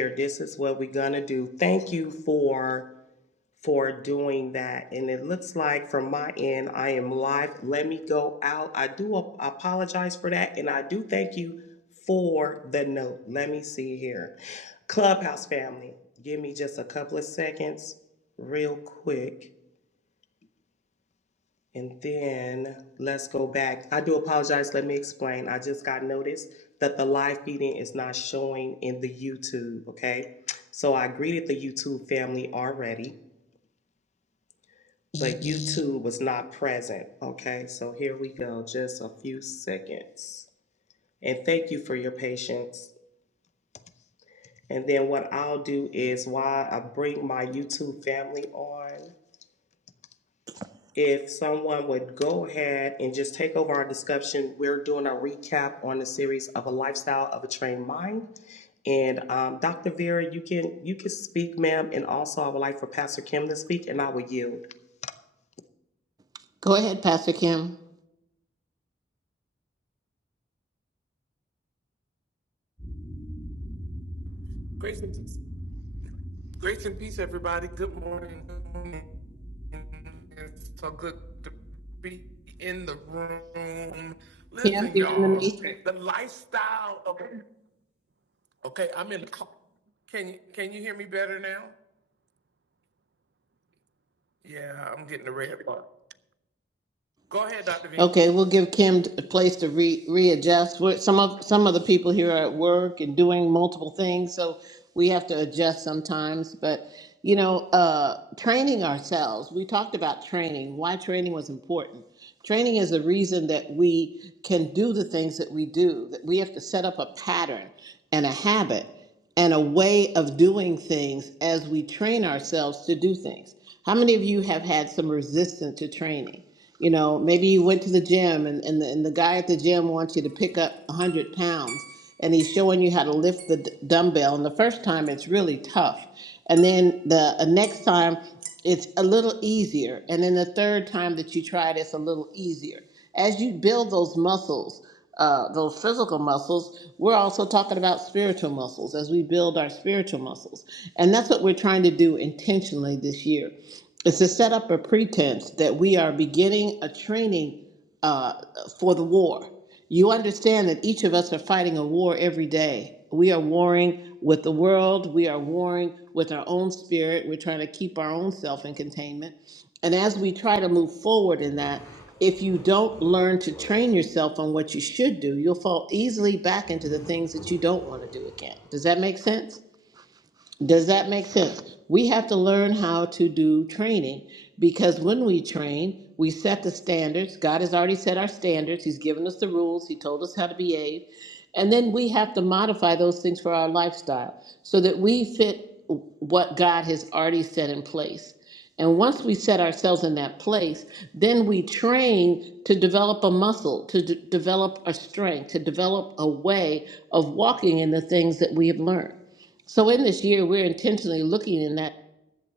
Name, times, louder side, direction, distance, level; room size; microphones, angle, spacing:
voice 1, 0.0-2.8 3.6-11.5 12.1-15.9 16.2-17.9 18.4-19.3 21.7-26.4 26.8-33.1 35.1-40.4 41.2-42.9 44.7-49.1 51.0-64.6 65.0-65.1, left 3 dB, 40° left, 0.7 m, -28 dB
voice 2, 66.6-67.7 84.6-85.7 98.0-111.9 112.2-118.8 119.4-123.4 123.8-126.3 126.8-131.8 132.2-138.2 138.6-142.8 143.1-144.8 145.2-157.5 158.0-159.5 159.9-164.0 164.2-171.8 172.2-179.5 180.6-195.6 195.9-202.4 202.7-209.1 209.7-211.9, right 2 dB, 20° right, 0.3 m, -23 dB
Sci-Fi Horror Ambience, 72.8-85.0, equal, 5° right, 4.9 m, -40 dB
voice 3, 74.8-75.2 76.6-79.0 79.7-80.5 80.8-81.1 82.0-82.2 82.6-85.5 85.9-87.4 88.6-89.5 90.1-91.7 94.4-95.9 97.3-98.1, right 5 dB, 65° right, 0.6 m, -33 dB
sound 1, 130.2-132.8 133.4-133.7 135.0-135.1 136.6-137.1 137.6-138.6, right 8 dB, 50° right, 1.5 m, -42 dB
sound 2, 171.4-174.0 176.6-178.9, left 1 dB, 20° left, 3.7 m, -44 dB
15.0 x 10.5 x 4.0 m
head